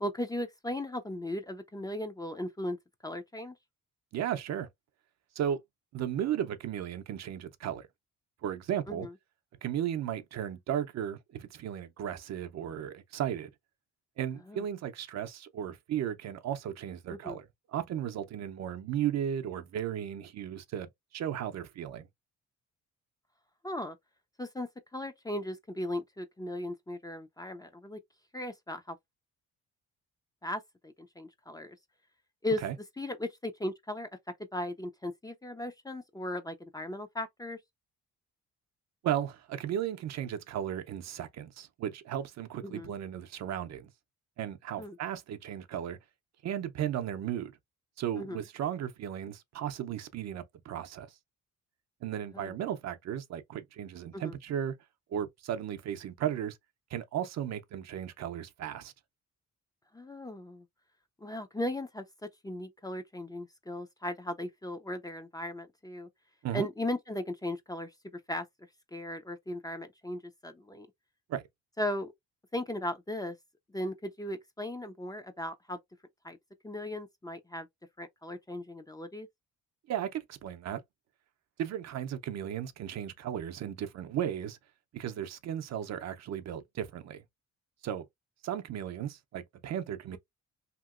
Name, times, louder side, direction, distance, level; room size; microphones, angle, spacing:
voice 1, 0.0-2.8 3.0-3.6 8.9-9.1 14.5-14.6 17.1-17.4 23.6-24.0 24.4-28.0 28.3-29.0 30.4-31.8 32.4-32.6 33.0-34.1 34.5-37.6 42.6-42.9 44.8-45.0 48.2-48.4 52.3-52.5 54.1-54.4 59.9-60.7 61.2-66.1 66.5-68.5 68.9-70.9 71.8-72.1 72.5-73.4 73.7-75.8 76.2-76.4 76.6-77.7 78.0-79.3, left 1 dB, 15° left, 0.4 m, -37 dB
voice 2, 4.1-4.7 5.4-5.6 5.9-7.9 8.4-9.1 9.6-13.5 14.2-22.1 32.6-32.8 39.0-43.9 44.4-46.0 46.4-47.5 48.0-51.2 52.0-54.7 55.1-56.6 56.9-58.9 66.4-66.7 71.3-71.4 79.9-80.8 81.6-84.6 84.9-87.2 87.8-88.1 88.4-90.2, right 10 dB, 60° right, 0.6 m, -35 dB
2.9 x 2.8 x 2.4 m
cardioid pair, 90°, 30 cm